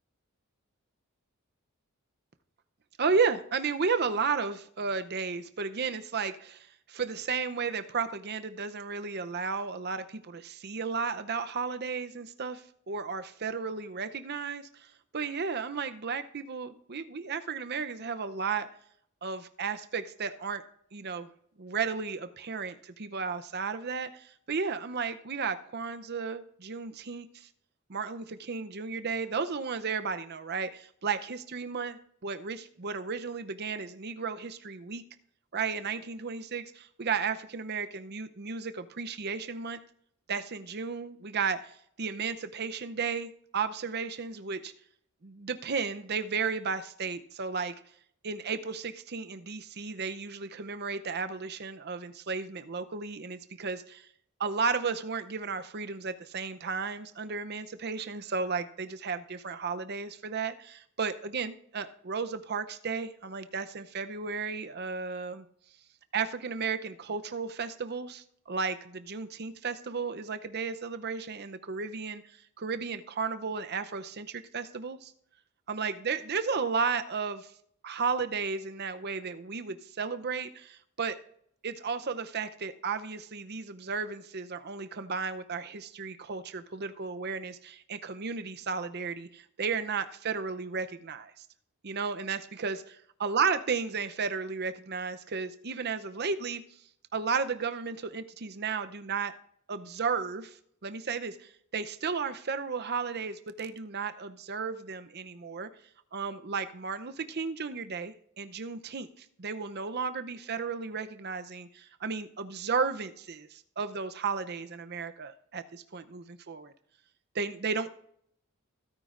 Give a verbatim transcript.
Oh yeah, I mean we have a lot of uh, days, but again, it's like for the same way that propaganda doesn't really allow a lot of people to see a lot about holidays and stuff or are federally recognized. But yeah, I'm like black people, we we African Americans have a lot of aspects that aren't you know readily apparent to people outside of that. But yeah, I'm like we got Kwanzaa, Juneteenth, Martin Luther King Junior Day. Those are the ones everybody know, right? Black History Month, what rich what originally began as Negro History Week, right, in nineteen twenty-six. We got African American Mu- Music Appreciation Month. That's in June. We got the Emancipation Day observations, which depend. They vary by state. So, like in April sixteenth in D C, they usually commemorate the abolition of enslavement locally, and it's because a lot of us weren't given our freedoms at the same times under emancipation, so like they just have different holidays for that. But again, uh, Rosa Parks Day, I'm like that's in February. um African American cultural festivals like the Juneteenth festival is like a day of celebration, and the caribbean Caribbean Carnival and Afrocentric festivals. I'm like there, there's a lot of holidays in that way that we would celebrate, but it's also the fact that obviously these observances are only combined with our history, culture, political awareness, and community solidarity. They are not federally recognized, you know, and that's because a lot of things ain't federally recognized because even as of lately, a lot of the governmental entities now do not observe. Let me say this: they still are federal holidays, but they do not observe them anymore. Um, like Martin Luther King Junior Day and Juneteenth, they will no longer be federally recognizing, I mean, observances of those holidays in America at this point moving forward. They they don't.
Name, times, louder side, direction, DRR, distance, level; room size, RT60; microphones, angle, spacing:
voice 1, 3.0-14.9 15.1-18.7 19.2-20.6 20.9-21.3 21.6-27.5 27.9-35.0 35.5-39.8 40.3-44.7 45.2-47.7 48.2-54.1 54.4-65.5 66.1-72.2 72.6-75.1 75.7-77.5 77.8-81.2 81.6-91.5 91.8-92.8 93.2-96.6 97.1-99.3 99.7-100.6 100.8-105.7 106.1-116.7 117.3-117.9, right 5 dB, 50° right, 10 dB, 0.7 m, -34 dB
16.5 x 9.4 x 2.5 m, 0.68 s
head